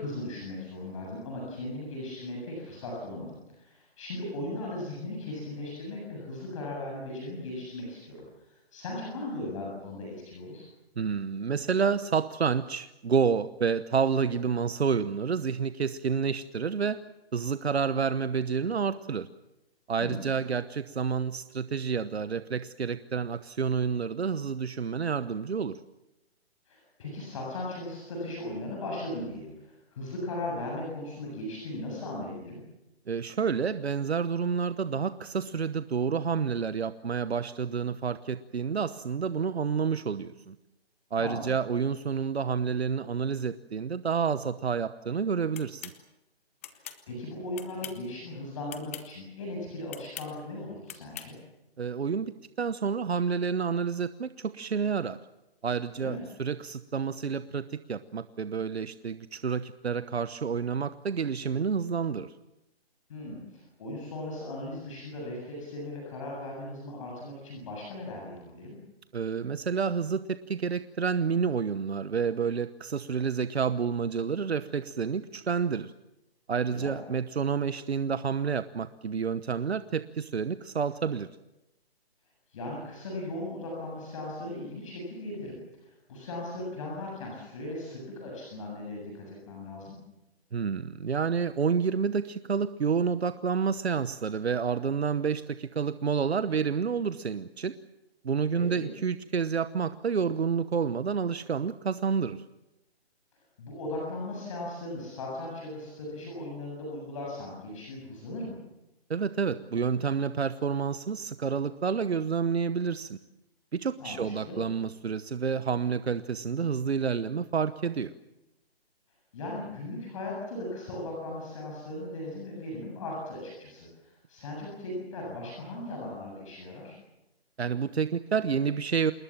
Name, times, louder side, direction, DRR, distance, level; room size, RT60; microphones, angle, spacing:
voice 1, 0.0-10.7 20.0-20.2 26.7-32.6 41.2-41.5 46.7-51.4 55.9-56.2 63.1-68.8 76.7-77.0 82.5-90.0 98.5-98.9 103.6-108.6 114.0-114.6 119.3-127.0, left 1 dB, 30° left, -1 dB, 7.5 m, -38 dB
voice 2, 11.0-17.0 17.3-19.3 19.9-25.8 33.1-40.5 41.1-45.9 51.8-55.2 55.6-62.3 69.1-75.9 76.5-81.3 90.5-97.7 98.2-102.4 109.1-113.2 113.7-118.1 127.6-129.1, right 6 dB, 75° right, 13 dB, 1.1 m, -29 dB
sound 1, 45.5-46.0 46.6-47.0 47.5-48.1 48.7-49.1 49.9-50.3 50.9-51.3, left 10 dB, 15° left, 0.9 m, -42 dB
27.5 x 21.0 x 7.4 m, 0.96 s
hypercardioid pair, 165°, 32 cm